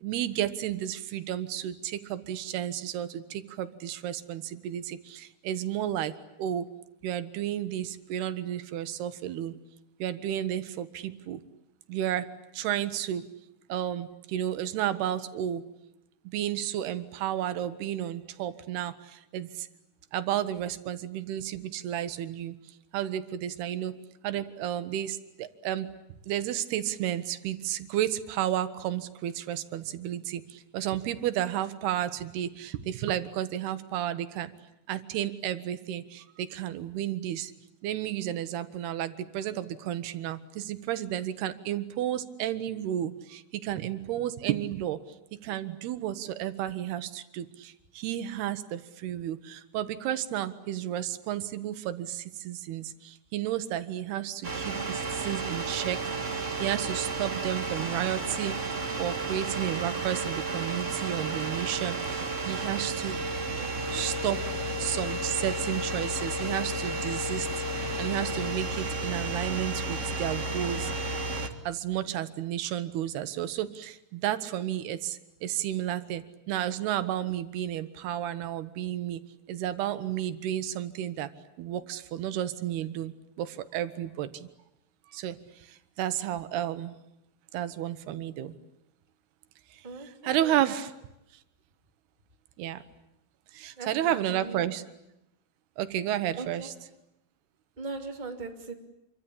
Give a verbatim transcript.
me getting this freedom to take up these chances or to take up this responsibility is more like, oh, you are doing this, but you're not doing it for yourself alone. You are doing it for people. You are trying to, um, you know, it's not about, oh, being so empowered or being on top now. It's about the responsibility which lies on you. How do they put this now? You know, how they um this um there's a statement, with great power comes great responsibility. But some people that have power today, they feel like because they have power, they can attain everything. They can win this. Let me use an example now, like the president of the country now. This is the president. He can impose any rule. He can impose any law. He can do whatsoever he has to do. He has the free will. But because now he's responsible for the citizens, he knows that he has to keep the citizens in check. He has to stop them from rioting or creating a ruckus in the community or in the nation. He has to stop some certain choices. He has to desist and he has to make it in alignment with their goals as much as the nation goes as well. So that for me it's a similar thing. Now it's not about me being in power now or being me. It's about me doing something that works for not just me alone, but for everybody. So that's how um that's one for me though. I do Okay. have yeah. So I do have another Actually, question. Okay, go ahead okay. first. No, I just wanted to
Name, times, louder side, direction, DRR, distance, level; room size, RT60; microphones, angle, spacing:
voice 1, 0.0-6.1 6.4-6.7 7.0-9.5 10.0-11.4 11.9-12.3 12.5-13.3 13.7-15.6 16.2-19.7 20.1-22.5 22.9-24.0 24.2-25.9 26.2-34.5 34.9-37.5 37.8-45.0 45.4-56.0 56.4-63.3 63.9-64.4 64.8-67.7 68.0-70.9 71.6-79.2 79.5-81.3 81.6-84.5 85.1-86.9 87.5-88.5 89.7-90.9 92.6-92.8 93.5-94.8 95.8-96.7, right 11 dB, 85° right, 12 dB, 3.3 m, -32 dB
sound 1, 54.4-71.5, right 2 dB, 35° right, 1.1 m, -32 dB
voice 2, 63.5-64.1 89.8-90.8 93.8-94.7 96.4-96.7 97.8-98.7, right 4 dB, 15° right, 3 dB, 2.5 m, -40 dB
27.5 x 24.5 x 8.8 m, 0.87 s
omnidirectional pair, 4.5 m